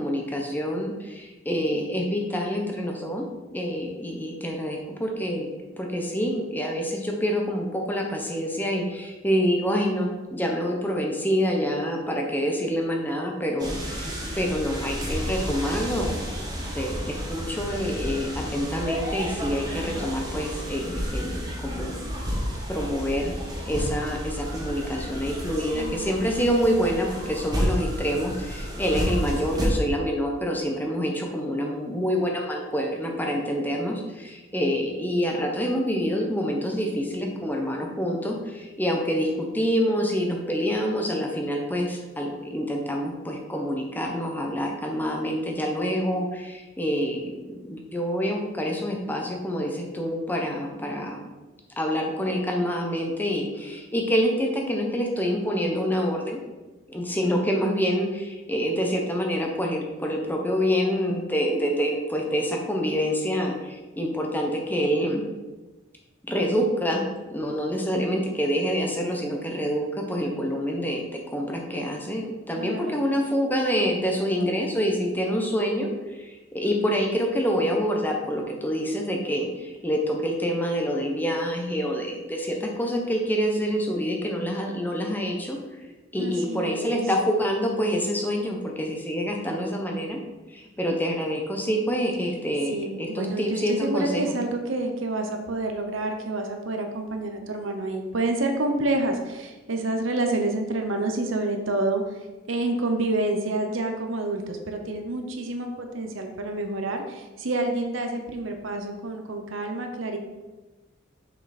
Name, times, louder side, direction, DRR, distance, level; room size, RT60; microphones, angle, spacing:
voice 1, 0.0-3.2 3.5-16.3 16.7-21.9 22.7-23.4 23.7-51.2 51.8-56.4 56.9-65.2 66.3-67.0 67.3-85.6 86.1-90.2 90.5-94.3, equal, 10° left, 1 dB, 0.9 m, -27 dB
sound 1, 13.6-29.7, equal, 20° right, 1.3 m, -31 dB
voice 2, 25.6-26.1 72.5-73.1 86.1-87.0 92.7-102.0 102.5-110.2, right 2 dB, 75° right, 4 dB, 1.0 m, -28 dB
6.7 x 5.5 x 4.3 m, 1.2 s
head